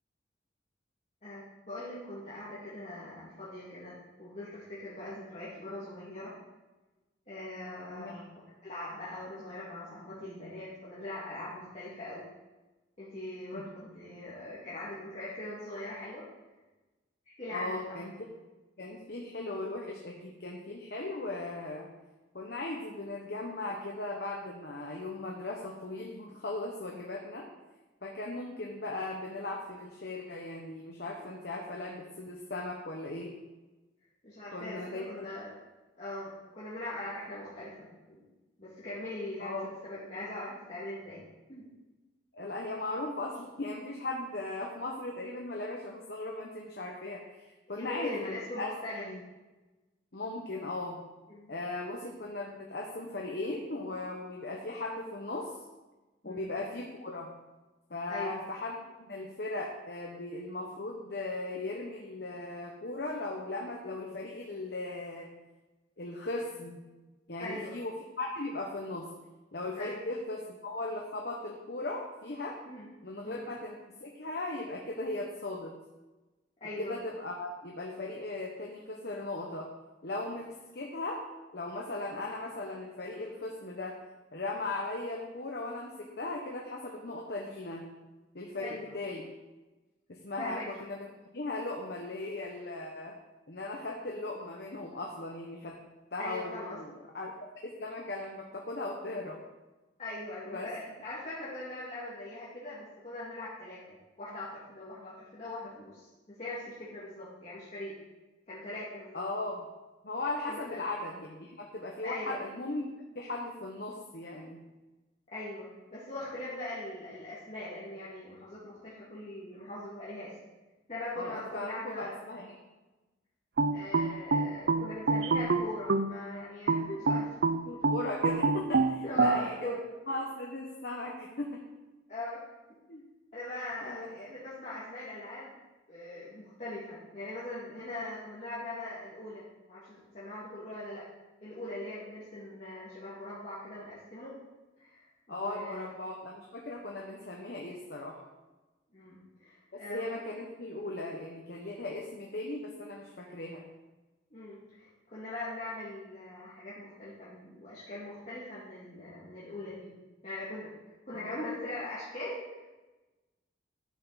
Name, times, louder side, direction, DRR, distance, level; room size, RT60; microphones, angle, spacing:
voice 1, 1.2-6.3 7.3-8.3 8.6-12.2 13.0-16.2 17.4-18.0 34.2-35.5 36.0-38.2 38.6-41.2 41.5-41.7 47.7-49.1 51.3-51.5 56.2-56.5 58.1-58.3 67.4-67.8 69.7-70.0 72.7-72.9 73.2-73.5 76.6-76.9 82.2-82.3 88.6-88.9 90.4-90.7 96.2-96.8 100.0-106.1 106.4-107.9 108.5-109.2 110.5-110.8 112.0-112.4 115.3-120.3 120.9-122.1 123.7-127.5 129.0-129.8 130.1-130.2 132.1-132.4 133.3-135.6 135.9-141.1 141.4-144.4 144.8-145.9 148.9-150.1 154.3-160.0 160.2-160.7 161.1-162.5, left 1 dB, 40° left, -9 dB, 2.3 m, -41 dB
voice 2, 7.9-8.2 13.5-13.6 17.5-18.1 18.8-21.9 22.3-27.5 28.0-33.3 34.5-35.3 39.4-39.7 42.3-49.2 50.1-51.0 51.5-55.5 56.2-57.3 57.9-65.3 66.0-66.8 67.3-69.1 69.5-72.6 73.0-75.7 76.8-79.7 80.0-80.5 80.7-81.2 81.5-84.0 84.3-87.9 88.3-89.3 90.1-91.1 91.3-93.1 93.5-95.8 96.1-97.4 97.6-99.4 100.5-100.7 109.1-109.6 110.0-114.6 121.1-122.6 127.7-129.7 130.1-131.6 132.9-133.0 133.8-134.1 145.3-148.2 149.7-153.6 161.1-161.3, left 2 dB, 60° left, 0 dB, 1.1 m, -38 dB
sound 1, 123.6-126.2 126.7-129.4, right 3 dB, 65° right, 0.6 m, -26 dB
11.5 x 7.0 x 4.1 m, 1.1 s
head